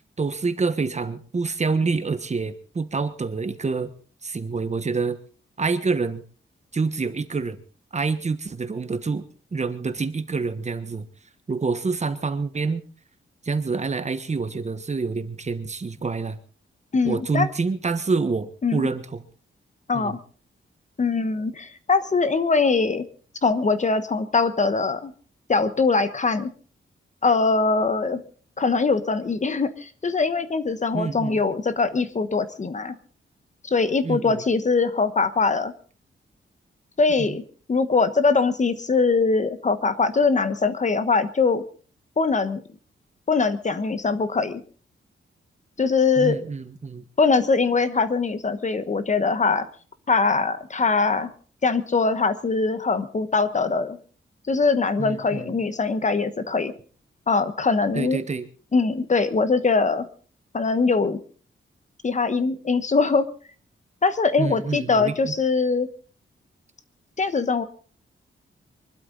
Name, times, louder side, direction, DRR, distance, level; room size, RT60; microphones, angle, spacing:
voice 1, 0.2-3.9 4.2-5.2 5.6-6.2 6.7-7.6 7.9-9.3 9.5-11.1 11.5-12.8 13.4-16.4 17.0-19.2 19.9-20.2 30.9-31.4 34.0-34.4 37.3-37.4 46.2-47.0 55.0-55.5 57.9-58.5 64.4-65.3, right 4 dB, 35° right, 10 dB, 1.3 m, -27 dB
voice 2, 16.9-17.5 18.6-18.9 19.9-20.2 21.0-23.0 23.4-25.1 25.5-26.5 27.2-28.2 28.6-32.9 33.6-35.7 37.0-37.4 37.7-41.6 42.2-42.6 43.3-44.6 45.8-46.4 47.2-49.6 50.1-51.3 51.6-54.0 54.5-56.7 57.3-58.2 58.7-60.1 60.5-61.2 62.0-63.3 64.0-65.9 67.2-67.6, left 4 dB, 35° left, 11 dB, 1.1 m, -22 dB
24.0 x 12.0 x 4.0 m, 0.40 s
wide cardioid pair, 135°, 21 cm